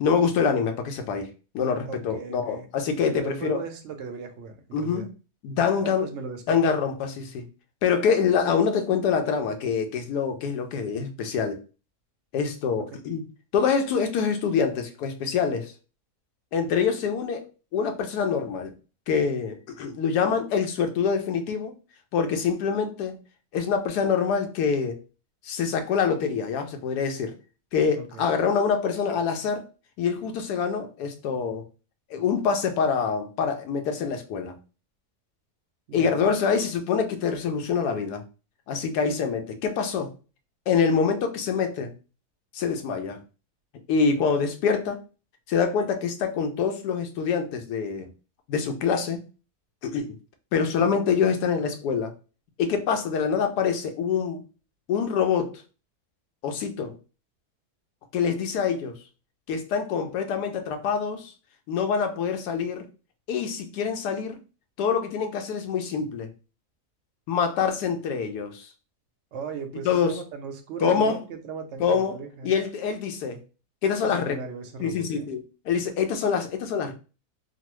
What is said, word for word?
No me gustó el anime, para que sepáis. No lo Ok, respeto, ok. no. Así que te Bloodborne prefiero. es lo que debería jugar, en realidad. Ujú. Pues Dangan, me lo descargo. Danganronpa, sí, sí. Pero que la- aún no te cuento la trama, que, que es lo, que es lo que es especial. Esto, Ok. todos estos, estos estudiantes con especiales, entre ellos se une una persona normal, que lo llaman el suertudo definitivo, porque simplemente es una persona normal que se sacó la lotería, ya se podría decir, que Ok. agarraron a una persona al azar y él justo se ganó esto, un pase para, para meterse en la escuela. Y Ya. graduarse ahí se supone que te resoluciona la vida. Así que ahí se mete. ¿Qué pasó? En el momento que se mete, se desmaya. Y cuando despierta, se da cuenta que está con todos los estudiantes de, de su clase, pero solamente ellos están en la escuela. ¿Y qué pasa? De la nada aparece un, un robot, osito, que les dice a ellos que están completamente atrapados, no van a poder salir, y si quieren salir, todo lo que tienen que hacer es muy simple, matarse entre ellos. Oye, Y pues qué trama todos, tan oscura, ¿no? Qué ¿cómo? trama tan ¿Cómo? Y compleja. él, él dice, estas son Está las reglas. legendario ese Sí, sí, sí, robot, ¿eh? sí. Él dice, estas son las, estas son las,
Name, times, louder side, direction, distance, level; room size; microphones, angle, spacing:
voice 1, 0.0-1.3 1.5-3.6 4.7-5.1 5.4-6.1 6.5-7.5 7.8-11.6 12.3-13.3 13.5-15.7 16.5-18.7 19.1-21.7 22.1-23.2 23.5-25.0 25.4-27.3 27.7-29.6 30.0-31.6 32.1-34.5 35.9-38.2 38.7-40.1 40.7-41.9 42.5-43.2 43.9-45.0 45.5-48.1 48.5-49.2 49.8-50.1 50.5-52.1 52.6-54.4 54.9-55.6 56.4-56.9 58.1-58.9 59.5-61.3 61.7-62.9 63.3-64.4 64.8-66.3 67.3-68.7 69.8-70.2 70.8-71.2 71.8-72.2 72.4-73.4 73.8-74.4 74.8-76.9, left 6 dB, 85° left, 1.1 m, -25 dB
voice 2, 1.9-2.7 3.0-5.1 5.8-6.6 12.8-13.0 27.9-28.4 35.9-36.1 69.3-72.6 73.8-75.4, right 5 dB, 65° right, 0.7 m, -38 dB
3.0 x 2.1 x 3.0 m
omnidirectional pair, 1.7 m